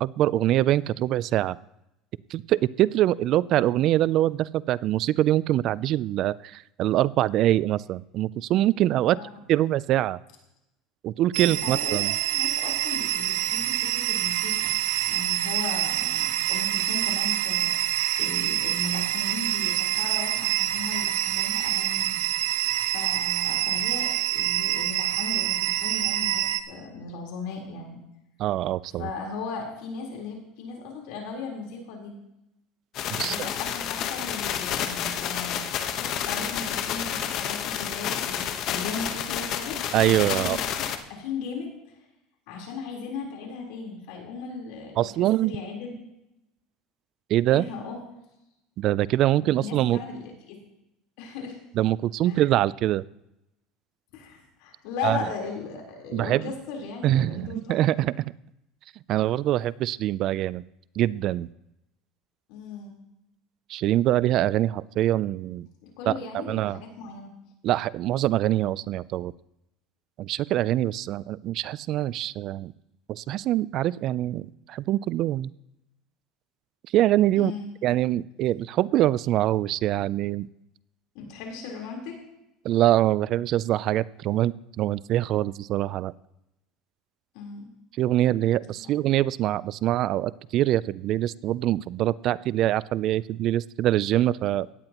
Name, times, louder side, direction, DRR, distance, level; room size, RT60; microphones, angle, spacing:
voice 1, 0.0-1.6 2.3-9.2 9.5-10.2 11.0-12.1 28.4-29.1 33.1-33.5 39.9-40.6 45.0-45.5 47.3-47.6 48.8-50.0 51.8-53.0 55.0-55.2 56.1-56.5 57.0-58.1 59.1-60.6 61.0-61.5 63.7-65.7 66.1-66.8 67.6-69.3 70.2-72.7 73.1-75.5 76.9-77.5 77.8-80.5 82.6-86.1 88.0-94.7, right 13 dB, 55° right, 20 dB, 0.3 m, -24 dB
sound 1, 11.3-26.6, right 14 dB, 85° right, 0.7 m, -26 dB
voice 2, 11.4-14.7 15.1-22.4 22.8-28.0 29.0-32.1 33.2-39.8 40.1-40.6 41.1-41.7 42.5-45.9 47.5-48.0 49.4-50.6 51.2-51.6 52.2-52.4 54.1-58.0 62.5-62.9 65.8-67.3 77.4-77.7 81.1-82.2 87.3-87.7 88.8-88.9, left 4 dB, 75° left, 0 dB, 3.8 m, -37 dB
sound 2, 32.9-41.0, left 9 dB, 55° left, 1.1 m, -30 dB
16.5 x 10.5 x 3.0 m, 0.87 s
supercardioid pair, 100°, 0 cm